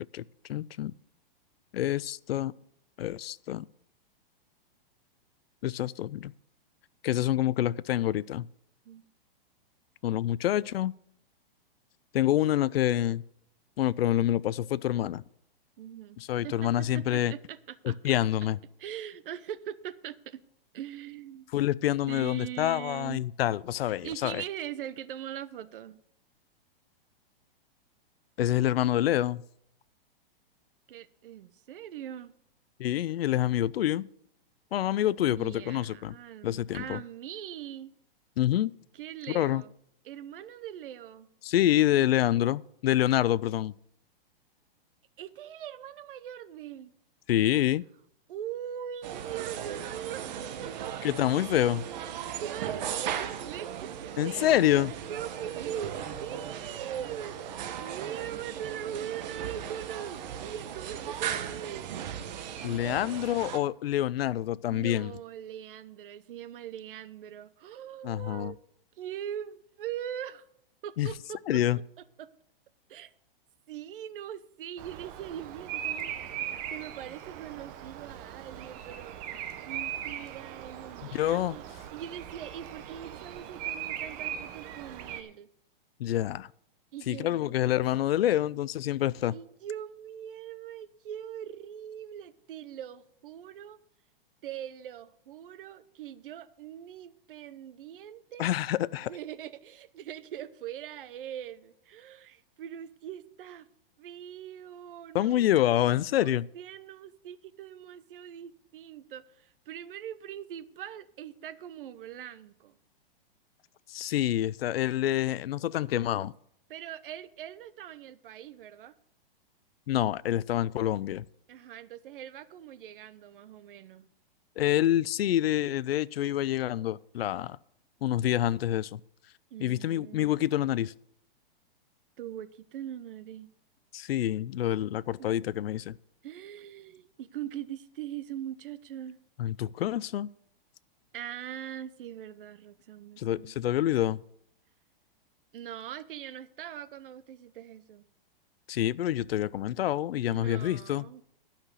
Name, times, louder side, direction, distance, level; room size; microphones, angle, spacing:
voice 1, 0.5-0.9 1.7-2.5 3.0-3.7 5.6-6.3 7.0-8.5 10.0-11.0 12.1-13.2 13.8-15.2 16.2-17.3 17.9-18.6 21.5-24.4 28.4-29.4 32.8-34.1 34.7-36.1 36.4-37.0 38.4-38.7 39.3-39.6 41.4-43.7 47.3-47.8 51.0-51.8 54.2-54.9 62.6-65.1 68.0-68.5 71.0-71.1 71.5-71.8 81.1-81.6 86.0-86.5 87.1-89.3 98.4-99.1 105.1-106.4 113.9-116.3 119.9-121.2 124.6-127.6 128.0-129.0 129.6-130.9 133.9-136.0 139.4-140.3 143.2-144.2 148.7-151.0, left 13 dB, 80° left, 0.5 m, -27 dB
voice 2, 15.8-16.2 16.4-18.1 18.8-20.4 20.7-21.5 22.1-23.3 24.0-26.0 30.9-32.3 35.2-37.9 38.9-39.7 40.0-41.3 45.2-46.9 48.3-50.3 50.6-51.0 51.3-51.4 52.4-54.5 55.1-61.9 64.7-68.6 68.9-70.5 70.8-71.6 72.2-72.3 72.9-73.1 73.7-76.1 76.7-79.2 79.6-81.6 81.9-85.5 86.9-87.6 89.3-93.8 94.4-98.5 98.9-103.7 104.0-105.5 106.2-112.8 116.7-118.9 121.5-124.1 129.5-130.3 132.2-133.5 136.2-139.2 141.1-143.8 145.5-148.0 150.3-151.2, right 10 dB, 60° right, 0.9 m, -41 dB
sound 1, 49.0-63.6, right 9 dB, 45° right, 1.2 m, -37 dB
Bird vocalization bird call bird song, 74.8-85.2, right 10 dB, 30° right, 0.9 m, -39 dB
11.5 x 5.8 x 8.1 m
hypercardioid pair, 150°, 30 cm